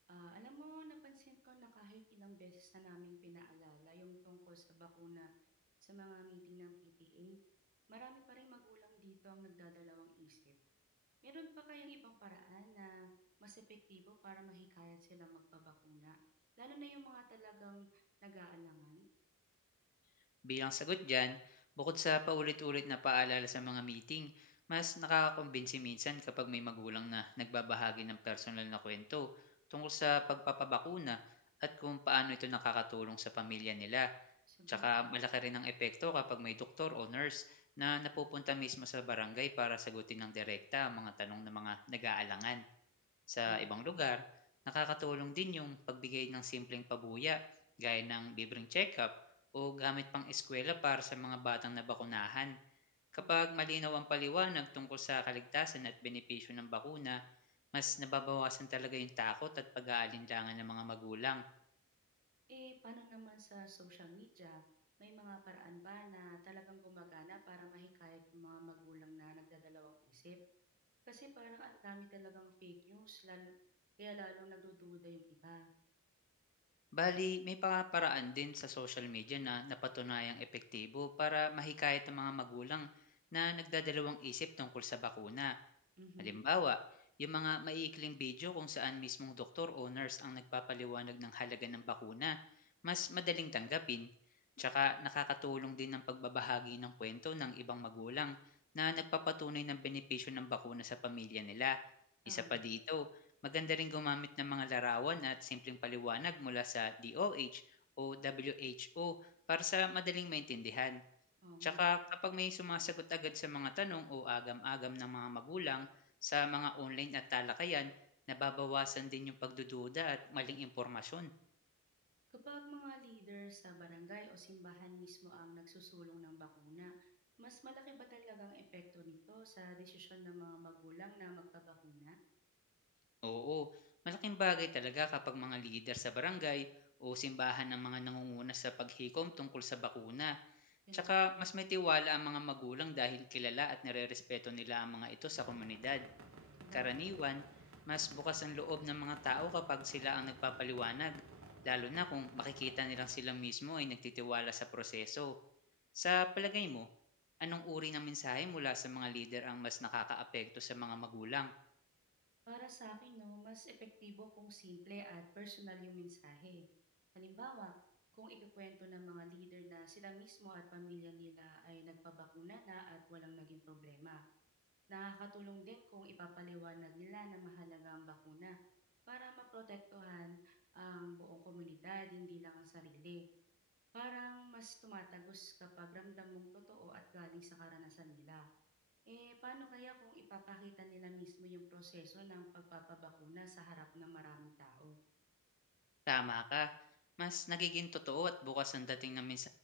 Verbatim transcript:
Ah, alam mo napansin ko na kahit ilang beses na naming pinaalala yung tungkol sa bakuna sa mga meeting ng P T A, marami pa rin magulang dito ang nagdadalawang isip. Meron pa kayang ibang paraan na mas epektibo para mahikayat silang magpabakuna? Lalo na yung mga talagang nag-aalangan? Bilang sagot dyan, bukod sa paulit-ulit na paalala sa mga meeting, mas nakakakumbinsi minsan kapag may magulang na nagbabahagi ng personal na kwento tungkol sa pagpapabakuna at kung paano ito nakakatulong sa pamilya nila. Tsaka Sabagay. malaki rin ang epekto kapag may doktor o nurse na napupunta mismo sa barangay para sagutin ng direkta ang mga tanong ng mga nag-aalangan. Sa ibang Oo. lugar, nakakatulong din yung pagbigay ng simpleng pabuya gaya ng libreng check-up o gamit pang eskwela para sa mga batang nabakunahan. Kapag malinaw ang paliwanag tungkol sa kaligtasan at benepisyo ng bakuna, mas nababawasan talaga yung takot at pag-aalinlangan ng mga magulang. Eh, paano naman sa social media? May mga paraan ba na talagang gumagana para mahikayat yung mga magulang na nagdadalawang isip? Kasi parang ang dami talagang fake news, lalo, kaya lalong nagdududa yung iba. Bali, may mga paraan din sa social media na napatunayang epektibo para mahikayat ang mga magulang na nagdadalawang isip tungkol sa bakuna. Mhm. Halimbawa, yung mga maiikling video kung saan mismong doktor o nurse ang nagpapaliwanag ng halaga ng bakuna, mas madaling tanggapin. Tsaka nakakatulong din ang pagbabahagi ng kwento ng ibang magulang na nagpapatunay ng benepisyo ng bakuna sa pamilya nila. Isa pa Tama. dito, maganda rin gumamit ng mga larawan at simpleng paliwanag mula sa D O H o W H O para sa madaling maintindihan. Oo nga. Tsaka kapag may sumasagot agad sa mga tanong o agam-agam ng mga magulang sa mga online at talakayan, nababawasan din yung pagdududa at maling impormasyon. Kapag mga leader sa barangay o simbahan mismo ang nagsusulong ng bakuna, mas malaki ba talagang epekto nito sa desisyon ng mga magulang na magpabakuna? Oo, malaking bagay talaga kapag mga lider sa barangay o simbahan ng mga nangunguna sa paghikom tungkol sa bakuna. Kaya Tsaka pala. mas may tiwala ang mga magulang dahil kilala at nire-respeto nila ang mga ito sa komunidad. Oo. Karaniwan, mas bukas ang loob ng mga tao kapag sila ang nagpapaliwanag, lalo na kung makikita nilang sila mismo ay nagtitiwala sa proseso. Sa palagay mo, anong uri ng mensahe mula sa mga lider ang mas nakakaapekto sa mga magulang? Para sa akin 'no, mas epektibo kung simple at personal yung mensahe. Halimbawa, kung ikukuwento ng mga leader na sila mismo at pamilya nila ay nagpabakuna na at walang naging problema. Nakakatulong din kung ipapaliwanag nila na mahalaga ang bakuna para maprotektuhan ang buong komunidad, hindi lang ang sarili. Parang mas tumatagos kapag ramdam mong totoo at galing sa karanasan nila. Eh, paano kaya kung ipapakita nila mismo yung proseso ng pagpapabakuna sa harap ng maraming tao? Tama ka. Mas nagiging totoo at bukas ang dating ng mensa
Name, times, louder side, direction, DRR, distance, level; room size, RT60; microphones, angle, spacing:
voice 1, 0.1-5.3 5.8-7.4 7.9-10.5 11.2-13.1 13.4-16.2 16.6-17.9 18.2-19.0 34.5-35.1 43.4-43.7 53.2-53.7 62.5-64.6 65.0-70.4 71.1-73.5 74.0-75.7 86.0-86.4 102.2-102.6 111.4-111.8 122.4-127.1 127.4-132.2 140.9-141.1 141.4-141.5 146.6-147.1 162.5-163.7 164.0-166.6 167.1-167.7 168.1-174.2 174.9-178.6 179.1-183.3 183.9-188.5 189.1-195.0, right 2 dB, 40° right, 5 dB, 1.3 m, -54 dB
voice 2, 20.4-29.3 29.7-31.2 31.6-34.1 34.7-42.6 43.3-44.2 44.7-47.4 47.8-49.1 49.5-52.6 53.1-57.2 57.7-61.4 76.9-80.5 80.7-82.9 83.3-85.6 86.2-86.8 87.2-92.4 92.8-94.1 94.6-98.4 98.7-101.8 102.3-103.1 103.4-107.6 108.0-109.2 109.5-111.0 111.6-115.9 116.2-117.9 118.3-121.3 133.2-133.7 134.1-136.7 137.0-140.4 140.9-146.1 146.7-147.4 147.9-151.2 151.6-155.3 155.9-156.9 157.4-161.5 196.1-196.7 197.2-199.5, left 6 dB, 40° left, 12 dB, 0.5 m, -39 dB
sound 1, 145.3-153.2, right 2 dB, 60° right, 1.0 m, -56 dB
7.0 x 7.0 x 5.0 m, 0.69 s
head